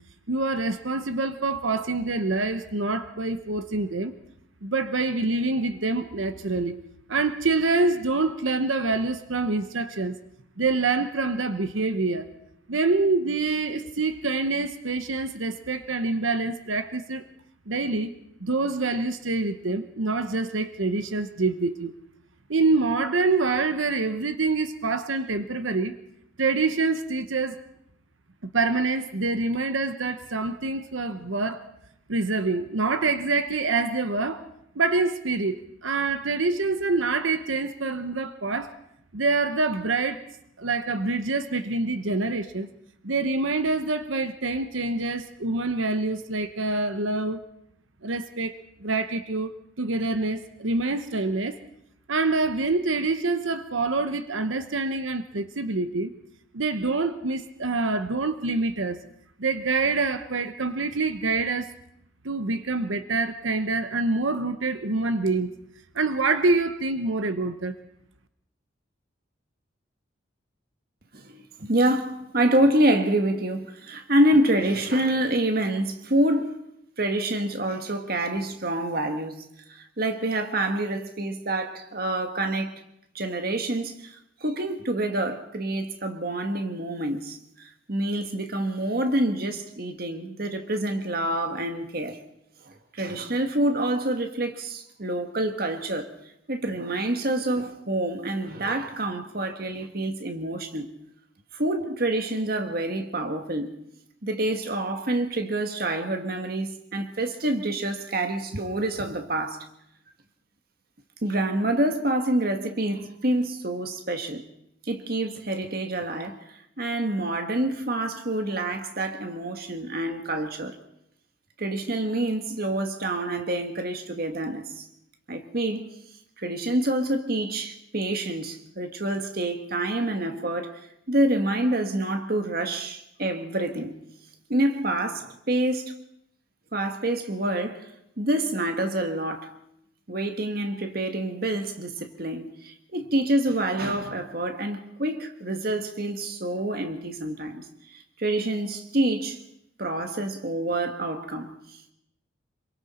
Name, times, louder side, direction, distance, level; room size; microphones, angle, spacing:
voice 1, 0.3-4.1 4.6-6.8 7.1-10.2 10.6-12.3 12.7-17.2 17.7-18.1 18.4-21.9 22.5-25.9 26.4-27.6 28.4-31.7 32.1-34.4 34.7-38.7 39.1-40.2 40.6-42.7 43.0-47.4 48.0-51.6 52.1-56.1 56.5-59.0 59.4-61.7 62.2-65.5 65.9-67.7, right 3 dB, 85° right, 1.1 m, -26 dB
voice 2, 71.1-76.6 77.0-82.7 83.2-92.2 92.6-96.1 96.5-100.9 101.5-103.7 104.2-109.7 111.2-114.4 114.8-120.8 121.6-124.9 125.3-126.0 126.4-130.8 131.1-133.9 134.5-135.9 136.7-137.9 138.2-139.5 140.1-149.4 149.8-151.9, right 1 dB, 50° right, 1.6 m, -27 dB
27.0 x 23.0 x 4.4 m
head